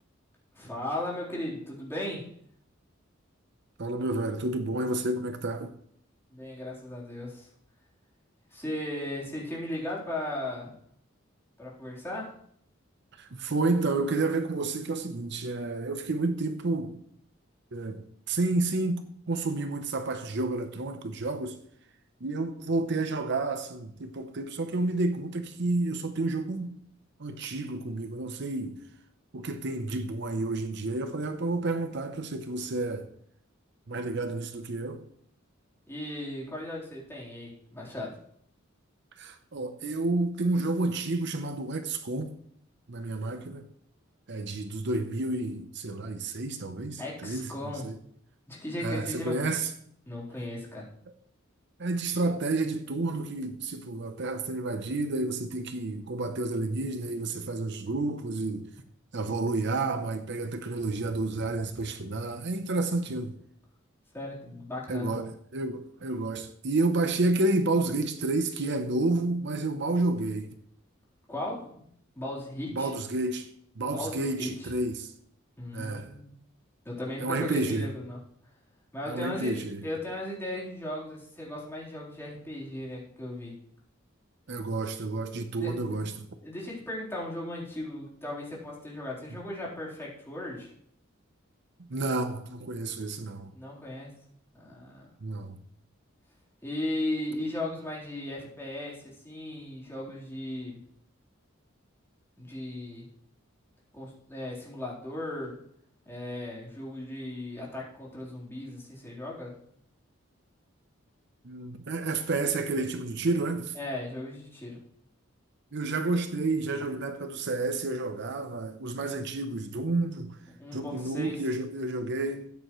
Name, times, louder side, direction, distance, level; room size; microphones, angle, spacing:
voice 1, 0.5-2.3 6.3-7.5 8.5-10.7 11.6-12.3 35.9-38.2 47.0-47.9 48.5-49.5 50.1-50.9 64.1-65.1 71.3-71.9 72.1-72.9 73.9-74.7 75.6-76.3 76.8-78.2 78.9-83.5 85.6-86.1 86.4-90.7 93.5-94.1 94.5-95.1 96.6-100.8 102.4-103.1 103.9-105.6 106.1-109.5 113.7-114.8 120.6-121.4, left 1 dB, 10° left, 3.9 m, -36 dB
voice 2, 3.8-5.7 13.2-17.0 17.7-21.6 22.2-26.8 27.2-28.8 29.3-33.1 33.9-35.0 39.2-42.3 42.9-43.7 44.3-48.0 48.8-49.7 51.1-51.2 51.8-58.7 59.1-63.3 64.9-70.5 72.7-75.1 75.7-76.1 77.2-77.9 79.1-79.8 84.5-86.3 91.8-93.5 95.2-95.6 111.4-113.8 115.7-120.4 120.7-122.5, right 2 dB, 60° right, 0.8 m, -30 dB
14.0 x 9.0 x 3.2 m
head